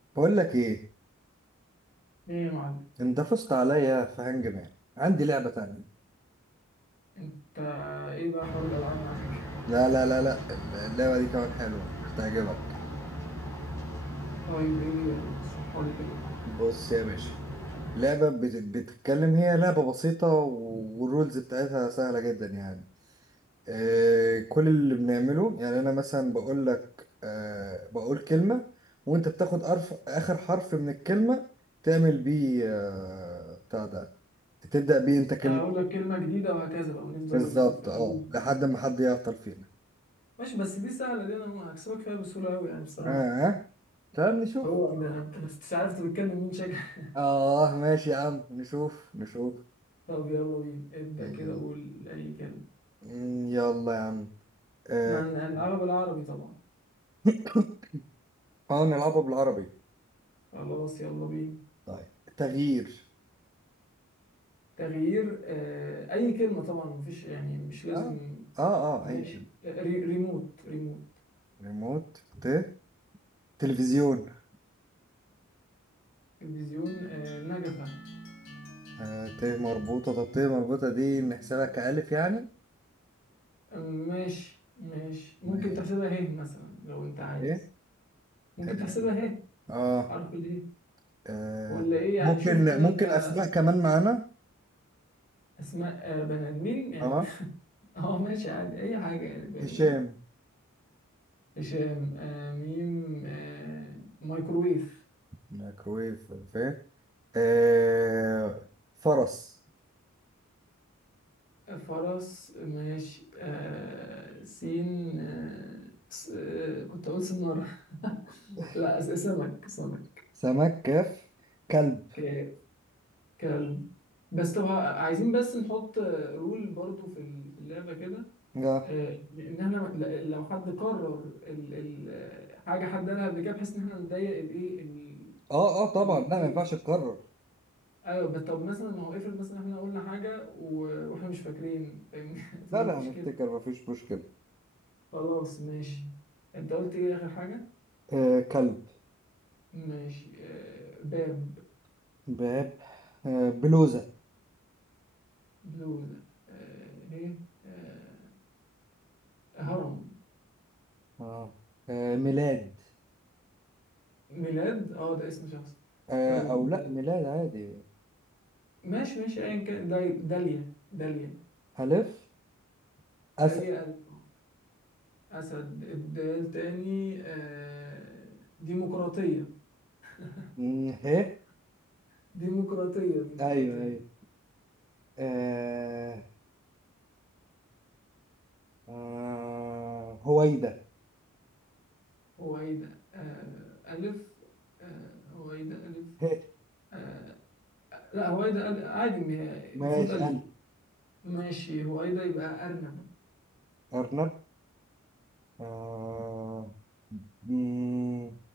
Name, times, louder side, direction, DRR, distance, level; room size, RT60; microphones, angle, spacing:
voice 1, 0.1-0.8 3.0-4.7 5.0-5.8 9.7-11.9 12.2-12.6 16.5-17.3 17.9-22.8 23.7-26.8 27.2-28.6 29.1-31.4 31.8-34.1 34.7-35.6 37.3-39.6 43.0-43.6 44.1-44.7 47.1-49.6 51.2-51.6 53.0-54.3 54.9-55.2 57.2-57.7 58.7-59.7 61.9-62.0 62.4-63.0 67.9-68.2 68.5-69.4 71.6-72.0 72.4-72.7 73.6-74.2 79.0-82.5 85.5-85.7 87.4-87.6 88.7-88.8 89.7-90.1 91.2-91.8 92.2-94.2 97.0-97.3 99.6-100.1 105.5-106.8 107.3-108.6 109.0-109.5 118.6-118.7 120.4-121.2 121.7-122.0 128.5-128.9 135.5-137.2 142.7-144.2 148.1-148.8 152.3-154.1 161.2-161.5 161.9-162.7 166.1-167.8 171.8-172.2 173.4-173.6 180.6-181.3 183.4-184.0 185.2-186.2 188.9-190.8 196.2-196.4 199.7-200.4 203.9-204.3 205.6-206.7 207.1-208.4, right 1 dB, 15° right, 6 dB, 1.0 m, -27 dB
voice 2, 2.3-2.8 7.2-9.5 14.5-16.2 35.4-38.3 40.4-43.2 44.6-47.1 50.1-52.6 55.1-56.5 60.5-61.6 64.8-68.4 69.0-69.4 69.6-71.0 76.4-77.9 83.7-87.5 88.6-89.3 90.1-90.6 91.7-93.4 95.6-97.5 97.9-99.9 101.6-105.0 111.7-120.0 122.2-122.5 123.4-123.8 124.3-128.3 128.8-135.3 136.0-136.6 138.0-143.3 145.1-146.1 146.5-147.6 149.7-151.5 155.6-156.2 156.5-157.4 157.6-158.3 159.5-160.1 164.3-165.7 166.3-166.9 168.8-171.4 173.4-174.2 175.3-179.5 180.0-180.5 182.3-183.9 192.4-194.2 194.8-196.1 196.9-197.3 197.9-200.3 201.2-203.1, equal, 40° left, 2 dB, 6.9 m, -34 dB
sound 1, 8.4-18.1, equal, 15° left, 6.6 m, -38 dB
sound 2, 76.9-82.0, equal, 60° left, 3.6 m, -48 dB
21.5 x 12.0 x 3.8 m, 0.34 s
head